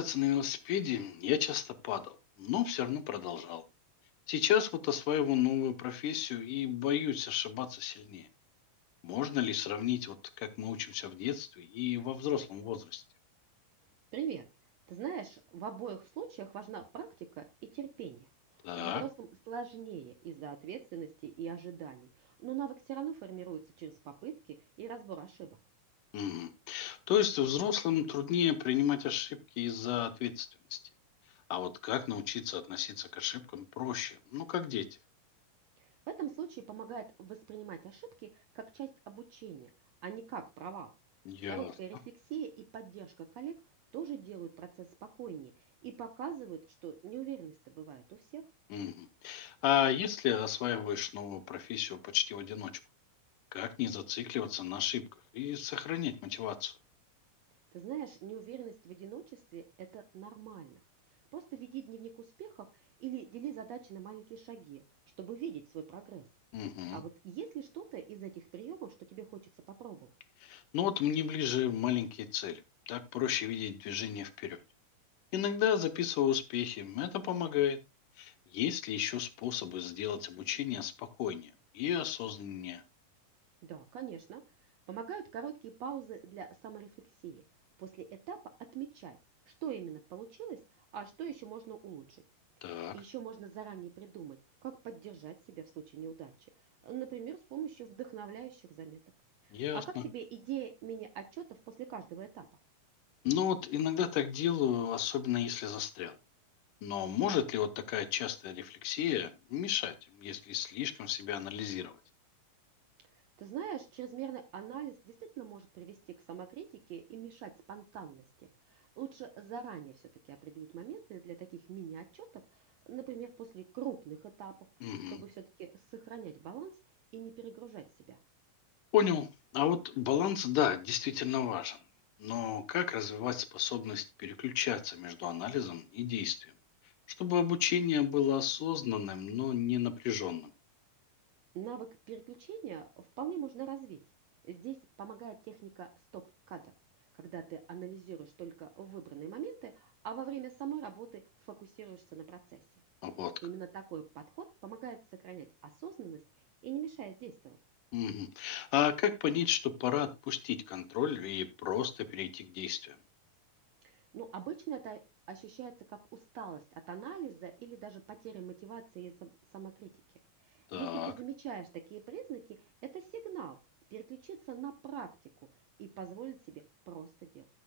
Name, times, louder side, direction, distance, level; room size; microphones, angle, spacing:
voice 1, 0.0-3.6 4.3-8.3 9.0-13.0 18.6-19.0 26.1-30.8 31.5-34.9 41.3-41.7 48.7-52.7 53.5-55.0 55.3-56.7 66.5-67.0 70.4-74.6 75.3-77.8 78.2-82.8 92.6-93.0 99.5-99.8 103.3-106.2 106.8-111.9 124.8-125.2 128.9-129.3 129.5-131.8 132.2-136.5 137.2-140.5 153.0-153.3 157.9-163.0 170.7-171.1, left 10 dB, 75° left, 2.3 m, -33 dB
voice 2, 14.1-14.4 14.9-17.4 17.7-18.3 18.5-25.6 35.8-39.7 40.0-40.9 41.5-43.6 43.9-48.4 57.7-60.8 61.3-64.8 65.2-66.2 66.9-69.4 69.7-70.1 83.7-84.4 84.9-86.9 87.2-87.4 87.8-88.4 88.7-89.2 89.5-92.2 92.6-94.4 94.6-96.3 96.8-99.0 99.4-102.5 113.4-122.3 122.5-126.7 127.1-128.2 141.5-144.0 144.4-146.2 146.5-146.7 147.1-152.6 153.4-155.0 155.2-156.2 156.6-157.6 163.8-165.0 165.3-169.9 170.4-173.6 173.9-175.1 175.8-177.5, right 9 dB, 70° right, 1.6 m, -43 dB
14.5 x 8.8 x 2.2 m
omnidirectional pair, 3.9 m